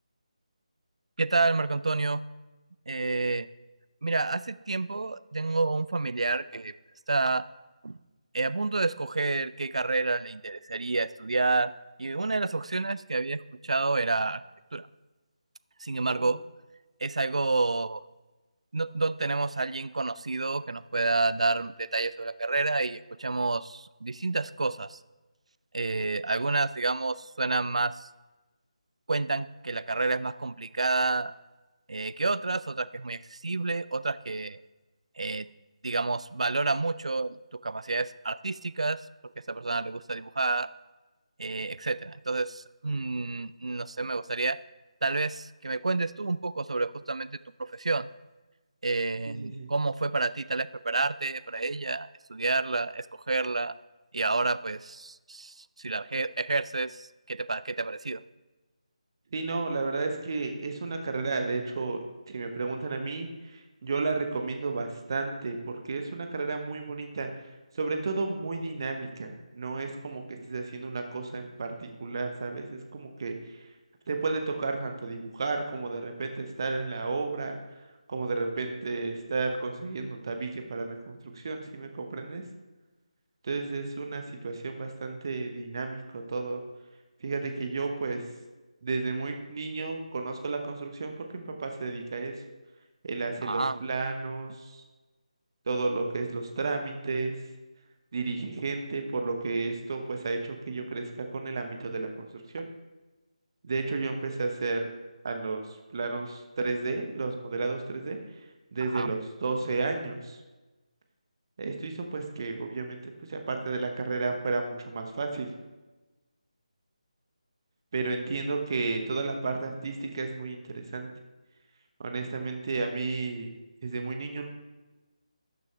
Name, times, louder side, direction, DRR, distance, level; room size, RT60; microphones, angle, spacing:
voice 1, 1.2-2.2 2.9-3.5 4.0-6.7 7.1-7.5 7.8-8.0 8.3-11.7 12.0-14.4 14.7-14.9 15.8-16.4 17.0-18.0 18.7-25.0 25.7-28.1 29.1-31.3 31.9-34.6 35.2-35.5 35.8-39.0 39.5-40.7 41.4-44.6 45.0-48.1 48.8-53.8 54.1-58.2 93.4-93.8 108.9-109.1, right 3 dB, 65° right, 16 dB, 0.3 m, -29 dB
voice 2, 49.3-49.7 59.3-62.0 62.3-67.3 67.7-73.7 74.1-77.6 78.1-82.4 83.4-86.6 87.2-88.2 88.8-92.4 93.0-94.8 95.7-97.4 98.1-102.6 103.6-104.9 105.2-108.2 108.7-110.4 111.6-115.5 117.9-121.1 122.0-123.5 123.8-124.5, right 3 dB, 40° right, 4 dB, 1.0 m, -32 dB
12.0 x 6.6 x 3.4 m, 1.1 s
figure-of-eight pair, 155°, 4 cm